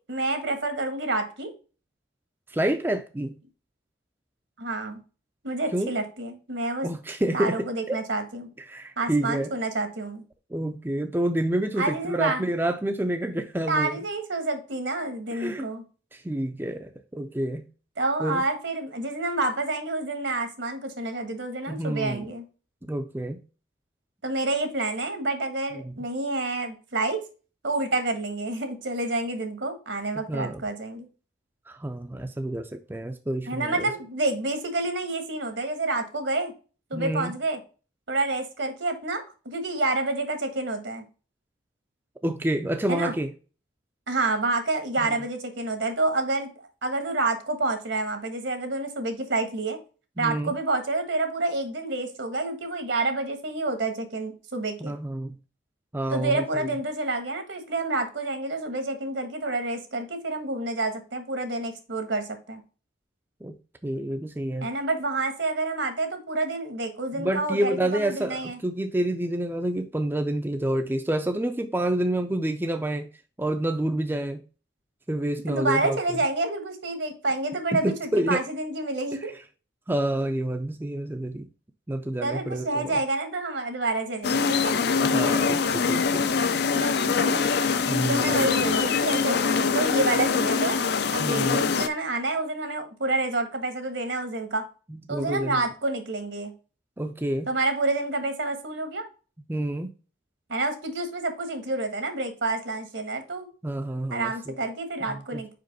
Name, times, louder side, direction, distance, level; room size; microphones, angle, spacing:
voice 1, 0.1-1.5 4.6-5.0 5.4-6.9 7.3-8.5 9.0-10.2 11.8-12.5 13.7-15.8 18.0-22.4 24.2-27.2 27.6-31.1 33.5-36.5 36.9-37.6 38.1-41.0 42.9-43.1 44.1-46.5 46.8-49.8 50.2-54.9 56.1-62.6 64.6-68.6 75.5-79.3 82.2-84.8 86.7-90.8 91.1-94.6 95.1-96.5 97.5-99.0 100.5-103.5 104.1-105.5, right 2 dB, 75° right, 1.3 m, -28 dB
voice 2, 2.5-3.4 5.7-5.9 6.8-8.0 8.7-9.5 10.5-13.9 15.3-15.7 16.1-17.7 18.2-18.4 21.7-22.3 22.9-23.4 25.8-26.0 30.3-30.6 31.7-33.9 36.9-37.3 42.2-43.3 45.0-45.1 50.2-50.5 54.8-55.3 55.9-56.7 63.4-63.6 63.8-64.7 67.1-73.1 73.4-74.4 75.1-76.0 77.7-78.4 79.9-81.5 81.9-83.0 85.0-86.3 87.9-88.7 91.2-91.7 94.9-95.6 97.0-97.5 99.5-99.9 103.6-104.5, right 1 dB, 10° right, 0.4 m, -28 dB
sound 1, 84.2-91.9, left 5 dB, 55° left, 0.5 m, -24 dB
5.1 x 5.0 x 3.9 m
head